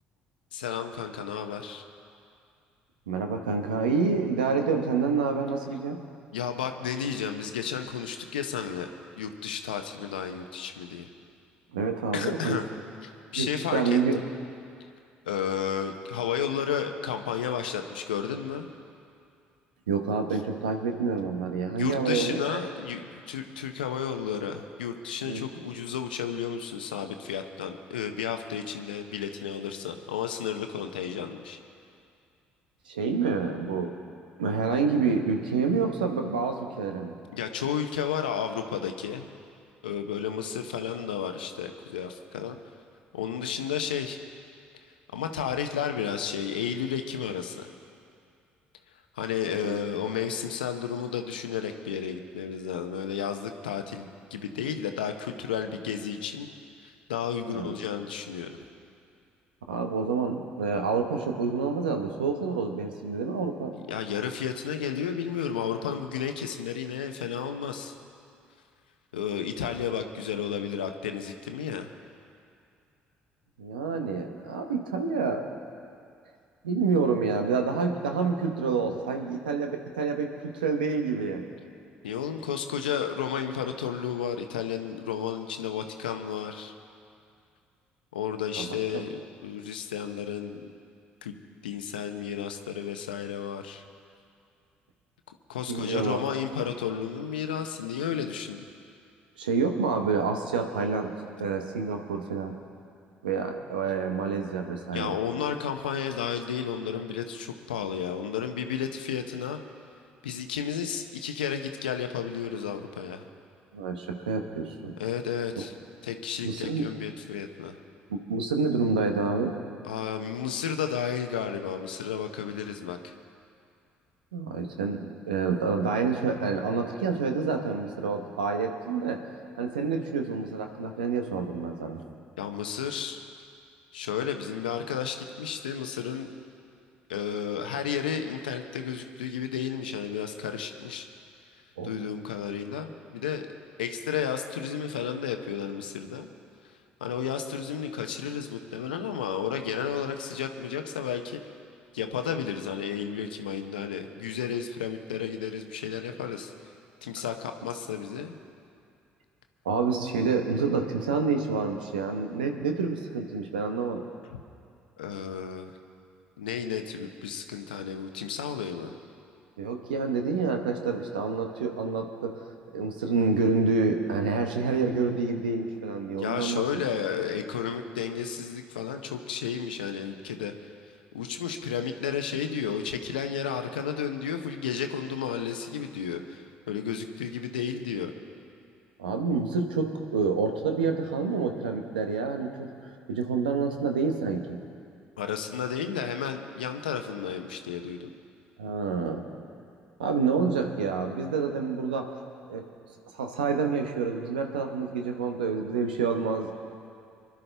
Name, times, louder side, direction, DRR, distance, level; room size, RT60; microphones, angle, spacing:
voice 1, 0.5-1.8 6.3-8.9 9.2-11.1 12.1-12.6 13.0-14.2 15.2-18.7 21.7-31.6 37.3-39.3 39.8-42.6 43.1-44.2 45.1-47.7 49.1-56.5 56.8-58.6 63.7-68.0 69.1-71.9 82.0-86.7 88.1-90.7 91.2-91.4 91.6-93.8 95.3-98.6 104.9-109.6 110.2-113.3 115.0-115.7 116.0-117.8 119.8-123.1 132.4-133.2 133.9-136.3 137.1-141.1 141.8-143.5 143.8-146.3 147.0-151.4 151.9-156.5 157.0-158.4 165.0-165.7 166.4-168.9 176.2-180.5 181.1-188.1 195.2-198.1, left 8 dB, 90° left, 7 dB, 0.8 m, -32 dB
voice 2, 3.1-6.0 11.7-12.6 13.4-14.2 19.9-22.7 25.2-25.4 32.9-33.9 34.4-37.1 49.6-49.8 57.4-57.7 59.7-63.7 73.6-75.5 76.6-81.4 88.5-89.0 95.7-96.2 99.4-102.6 103.2-105.1 113.7-114.9 116.4-116.9 118.1-119.6 124.3-129.3 129.6-132.0 141.8-141.9 159.6-164.1 169.6-172.4 172.7-176.6 189.0-192.7 193.1-194.6 198.6-199.2 200.0-202.1 202.5-202.6 203.1-206.5, right 5 dB, 90° right, 5 dB, 1.1 m, -28 dB
25.5 x 11.5 x 3.4 m, 2.4 s
hypercardioid pair, 55°, 5 cm